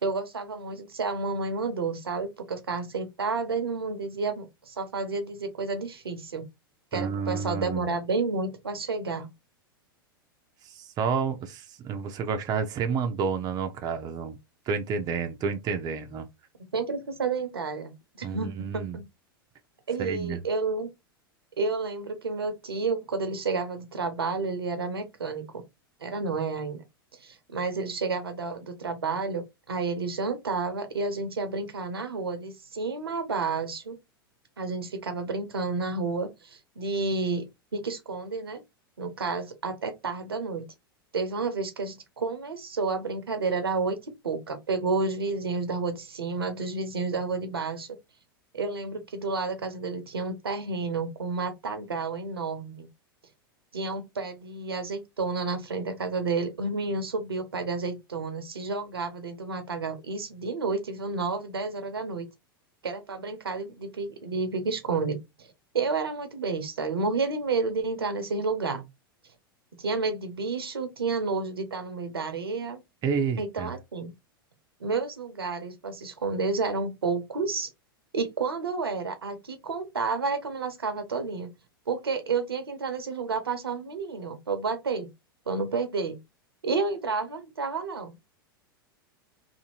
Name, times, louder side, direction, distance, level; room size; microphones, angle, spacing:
voice 1, 0.0-6.4 6.9-9.3 16.7-19.0 19.9-20.9 21.6-25.6 26.0-26.8 27.2-34.0 34.6-38.6 39.0-40.6 41.1-47.9 48.5-52.9 53.7-62.3 62.8-68.8 69.8-72.8 73.4-74.1 74.8-77.7 78.1-81.5 81.9-85.1 85.5-86.2 86.6-88.2, right 4 dB, 85° right, 0.8 m, -30 dB
voice 2, 6.9-7.8 10.6-14.4 14.7-16.3 18.2-19.0 20.0-20.4 73.0-73.7, right 6 dB, 35° right, 0.6 m, -30 dB
2.7 x 2.6 x 2.7 m
hypercardioid pair, 95°, 12 cm